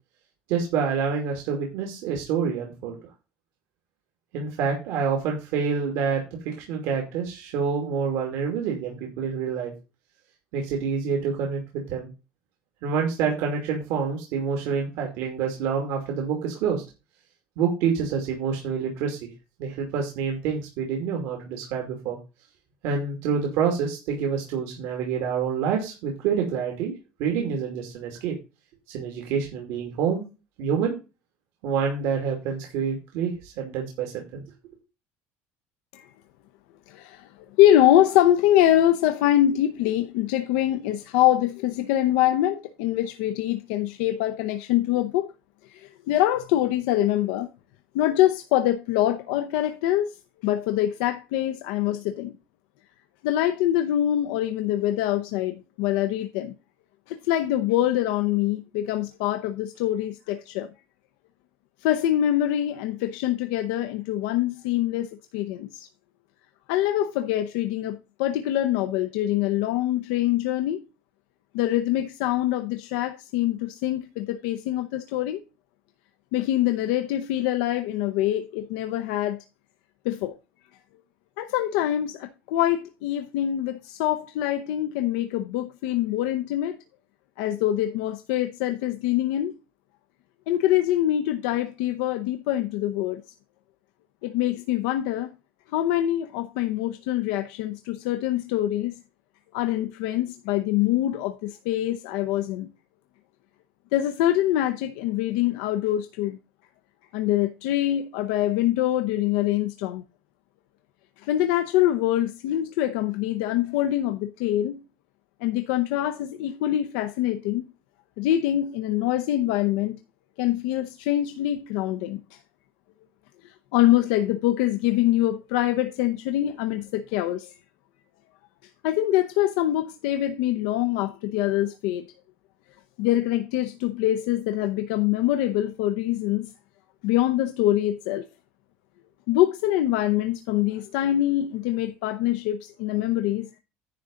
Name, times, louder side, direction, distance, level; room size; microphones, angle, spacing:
voice 1, 0.5-2.9 4.3-9.7 10.5-12.1 12.8-16.8 17.6-19.3 19.6-22.2 22.8-26.9 27.2-28.4 28.9-30.2 30.6-30.9 31.6-34.4, right 6 dB, 75° right, 2.4 m, -27 dB
voice 2, 36.9-37.3 37.6-45.3 45.7-47.5 47.9-50.2 50.4-52.3 53.2-56.5 57.1-60.7 61.8-65.9 66.7-70.8 71.5-75.4 76.3-79.4 80.0-80.4 81.4-86.8 87.4-89.5 90.5-93.2 94.2-95.3 95.7-98.9 99.5-102.7 103.9-106.4 107.1-110.0 111.2-114.8 115.4-117.6 118.2-120.0 120.4-122.4 123.4-127.5 128.8-132.0 133.0-136.5 137.0-138.2 139.3-143.5, left 13 dB, 90° left, 0.7 m, -24 dB
10.0 x 3.7 x 6.9 m
cardioid pair, 135°, 5 cm